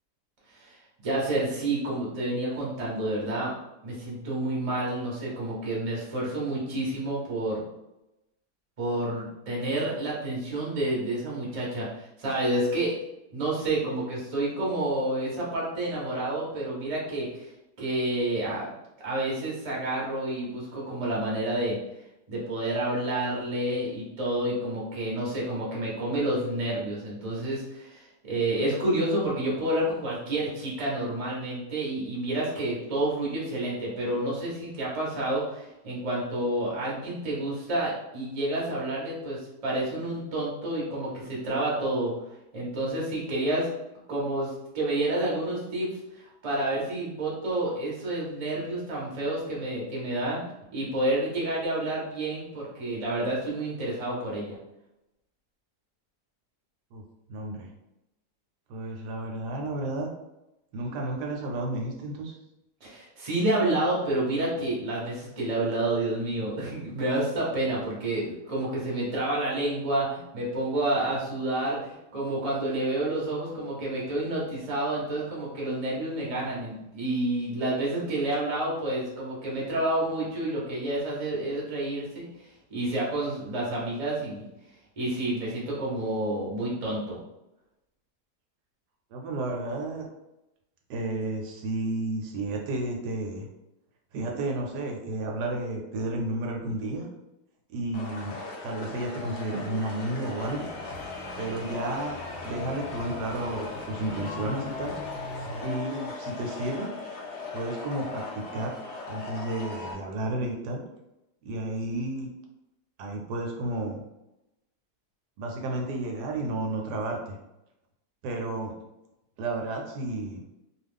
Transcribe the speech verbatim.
Yasser, sí, como te venía contando, de verdad, me siento muy mal, no sé, como que me esfuerzo muchísimo por, por tener la atención de, de esa muchacha, ¿sabes? Es que, no sé, como que estoy como esa parte enamorado, pero mira que, que a, a veces agarro y busco como la manera de, de poder hablarle y todo, y como que, no sé, como que me come los nervios, entonces... Eh, es curioso porque yo puedo hablar con cualquier chica normalmente y, y miras que todo fluye excelente, pero no sé si te ha pasado en cuanto a alguien te gusta y llegas a hablarle, pues parece un, un tonto y como que se traba todo. Entonces, si querías como s- que me dieras algunos tips para ver si boto esos nervios tan feos que me, que me da y poder llegarle a hablar bien, porque la verdad estoy muy interesado por ella. Uf, no, hombre. Pues la verdad, la verdad, nunca, nunca les he hablado, me dijiste entonces. Sí le he hablado, pero mira que las veces que le he hablado, Dios mío, me da hasta pena porque como que se me traba la lengua, me pongo a, a sudar, como cuando le veo los ojos como que me quedo hipnotizado, entonces como que los nervios me ganan. en- Y las veces que le he hablado, pues como que me he trabado mucho y lo que ella es hacer es reírse y sea con las amigas y, y sí, me siento como muy tonto. No, pues la verdad, eh, si, si ella te, te, fíjate, no sé, eh, hablaré, pídele mi número algún día y tal vez ella te considere como un amigo o algo, pero ya déjale tú en claro tus intenciones y tal. Y si te sirve, puedes como practicar antes de, de hablarle y tal. Y ahí, ahí puedes como básicamente llegar y no, no trabarte. Pero la verdad, sí.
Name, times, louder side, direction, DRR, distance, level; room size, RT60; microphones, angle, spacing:
voice 1, 0.5-3.5 3.8-7.6 8.8-12.9 13.3-17.5 17.8-18.7 19.0-21.8 22.3-42.1 42.5-43.7 44.1-50.4 50.7-54.6 62.8-82.3 82.7-84.4 85.0-87.2, right 1 dB, 30° right, -5 dB, 0.7 m, -29 dB
voice 2, 57.3-57.7 58.7-60.1 60.7-62.3 89.1-90.0 90.9-93.5 94.1-97.1 97.7-98.3 98.6-100.6 101.4-102.2 102.4-104.9 105.6-106.9 107.5-108.7 109.1-110.8 111.4-112.3 113.0-114.0 115.4-117.4 118.2-118.7 119.4-120.4, right 2 dB, 75° right, 1 dB, 1.1 m, -32 dB
Concert cheer, 97.9-109.9, left 3 dB, 60° left, 0.7 m, -38 dB
sound 1, 100.4-105.6, equal, 85° left, 1.3 m, -43 dB
2.6 x 2.4 x 3.4 m, 0.92 s
omnidirectional pair, 1.8 m